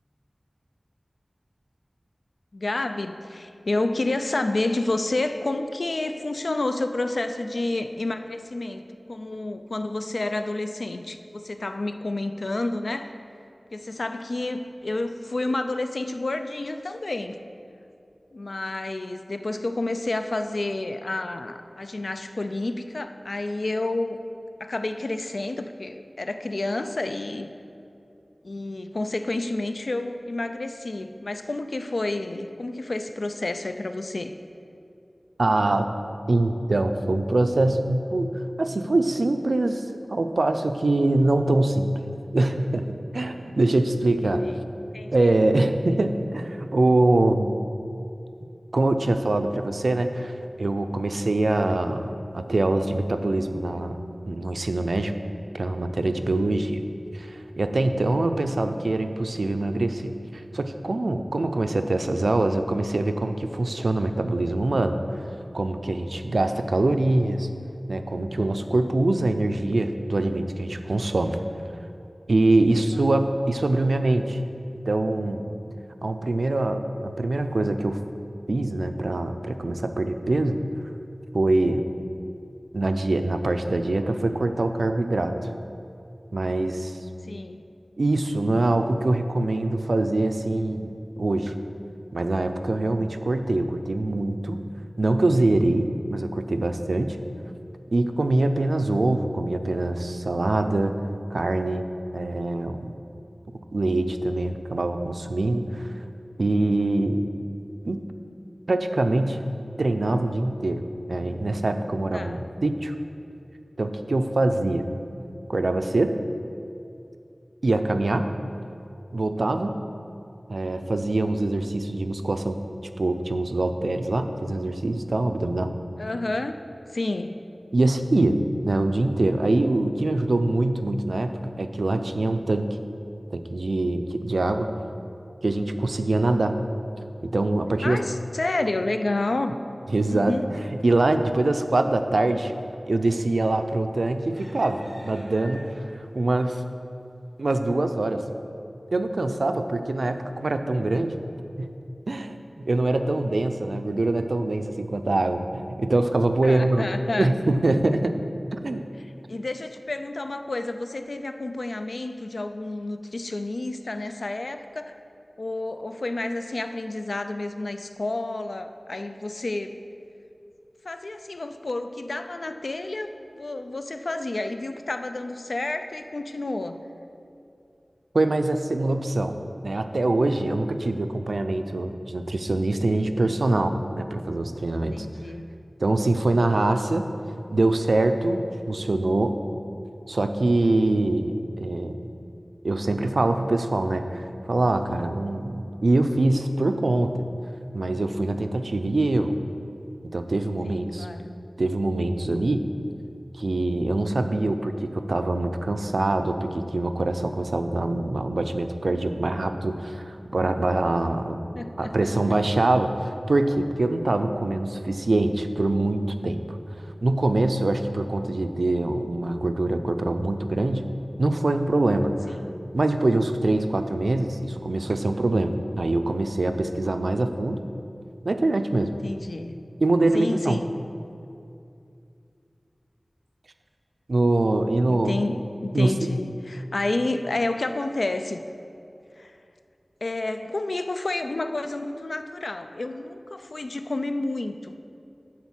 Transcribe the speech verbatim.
Gabi, eu queria saber de você como que funcionou o seu processo de emagrecimento, como quando você era adolescente, que você estava me comentando, né? Porque você sabe que eu fui uma adolescente gordinha também, mas depois que eu comecei a fazer a, a ginástica olímpica, aí eu acabei crescendo, porque era criança e e consequentemente eu emagreci. Mas como que foi, como que foi esse processo aí para você? Ah, então, foi um processo, um- assim, foi simples ao passo que não tão simples. Deixa eu te explicar. Entendi. É, o, como eu tinha falado para você, né? Eu comecei a, a ter aulas de metabolismo na, no ensino médio para a matéria de biologia. E até então eu pensava que era impossível emagrecer. Só que como, como eu comecei a ter essas aulas, eu comecei a ver como que funciona o metabolismo humano, como que a gente gasta calorias, né? Como que o nosso corpo usa a energia do alimento que a gente consome. E isso, a- isso abriu minha mente. Então, a, um primeiro, a primeira coisa que eu fiz, né, para começar a perder peso, foi na dieta, na parte da dieta, foi cortar o carboidrato. Mas Sim. isso não é algo que eu recomendo fazer assim hoje. Mas na época eu realmente cortei, eu cortei muito. Não que eu zerei, mas eu cortei bastante. E comia apenas ovo, comia apenas salada, carne, é, leite também acabava consumindo. E, e praticamente treinava o dia inteiro, né? E nessa época eu morava num Tá. sítio, então o que que eu fazia? Acordava cedo, ia caminhar, voltava, é, fazia uns exercícios de musculação, tipo, tinha uns halteres lá, fazia uns exercícios e tal, abdominal. Aham. Sim. E assim ia, né, o dia inteiro. Aí o que me ajudou muito, muito na época é que lá tinha um tanque, tanque de, de água, que a gente conseguia nadar. Então, a partir Ah, das. sério? Legal. Exato. Uhum. E lá, depois das quatro da tarde, eu descia lá pro tanque e ficava nadando umas, umas duas horas. Eu não cansava, porque na época, como era tão grande, eu não era tão densa, né? A gordura não é tão densa assim quanto a água. Então eu ficava boiando. E deixa eu te perguntar uma coisa, você teve acompanhamento de algum nutricionista nessa época? Ou, ou foi mais assim aprendizado mesmo na escola? Aí você fazia assim, vamos supor, o que dava na telha, vo- você fazia, e viu que estava dando certo e continuou. Foi mais a segunda opção, né? Até hoje eu nunca tive acompanhamento de nutricionista e nem de personal, né, para fazer os treinamentos. Entendi. Então, assim, foi na raça, deu certo, funcionou. Só que é, eu sempre falo pro pessoal, né? Falar, ah, cara, não- e eu fiz por conta, mas eu fui na tentativa e erro. Então teve Sim, momentos, claro. teve momentos ali que eu não sabia o porquê que eu estava muito cansado, o porquê que meu coração começava a dar um, um batimento cardíaco mais rápido, para, para a pressão baixava. Por quê? Porque eu não estava comendo o suficiente por muito tempo. No começo, eu acho que por conta de ter uma gordura corporal muito grande, não foi um problema. Sim. Mas depois de uns três, quatro meses, isso começou a ser um problema. Aí eu comecei a pesquisar mais a fundo, na internet mesmo, e Entendi. mudei a Sim, alimentação. sim. No, e no, Enten- no, Entendi. Aí é o que acontece. É, comigo foi uma coisa muito natural. Eu nunca fui de comer muito.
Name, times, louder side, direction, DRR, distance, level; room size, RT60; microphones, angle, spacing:
voice 1, 2.5-13.2 13.7-17.4 18.3-24.2 24.6-27.5 28.4-34.4 44.2-44.5 44.9-45.3 57.8-58.0 72.6-73.1 87.2-87.6 112.1-112.4 126.0-126.6 126.9-127.4 137.8-139.6 140.1-140.5 156.4-157.3 159.0-164.9 165.4-169.8 170.8-176.8 184.9-185.5 200.6-201.3 211.5-212.4 222.3-222.5 229.0-229.7 230.1-230.8 234.9-238.4 239.2-239.4 240.0-244.7, left 2 dB, 85° left, 8 dB, 0.4 m, -30 dB
voice 2, 35.4-35.9 36.3-42.0 42.3-44.4 45.1-47.6 48.7-54.0 54.3-55.2 55.5-56.8 57.1-65.2 65.5-67.5 67.9-71.4 72.3-74.4 74.9-75.5 76.0-78.0 78.5-80.6 81.3-81.8 82.7-85.5 86.3-87.0 88.0-91.5 92.1-94.6 95.0-97.2 97.9-100.9 101.3-101.9 102.1-102.9 103.7-106.0 106.4-107.3 107.8-108.0 108.7-109.4 109.8-112.9 113.8-114.9 115.5-116.2 117.6-118.3 119.1-119.8 120.5-122.6 123.0-125.7 127.7-132.7 133.3-134.7 135.4-136.6 137.2-138.0 139.9-140.4 140.8-142.5 142.9-145.8 146.1-146.6 147.4-148.2 148.9-151.2 151.6-151.7 152.1-156.9 157.2-158.2 158.5-158.9 178.1-179.4 179.6-185.1 185.8-187.1 187.5-189.4 190.1-192.0 192.6-197.1 197.7-199.3 200.0-201.1 201.6-202.6 203.3-211.4 211.8-216.6 216.8-220.9 221.2-222.4 222.7-227.6 228.3-228.9 229.8-230.6 234.1-235.1 235.7-236.1, right 2 dB, 90° right, 7 dB, 0.5 m, -24 dB
sound 1, 143.5-143.9 144.3-146.1 146.7-146.8 147.3-147.5, equal, 5° right, 2.3 m, -48 dB
10.5 x 4.1 x 7.2 m, 2.5 s
wide cardioid pair, 55°, 0 cm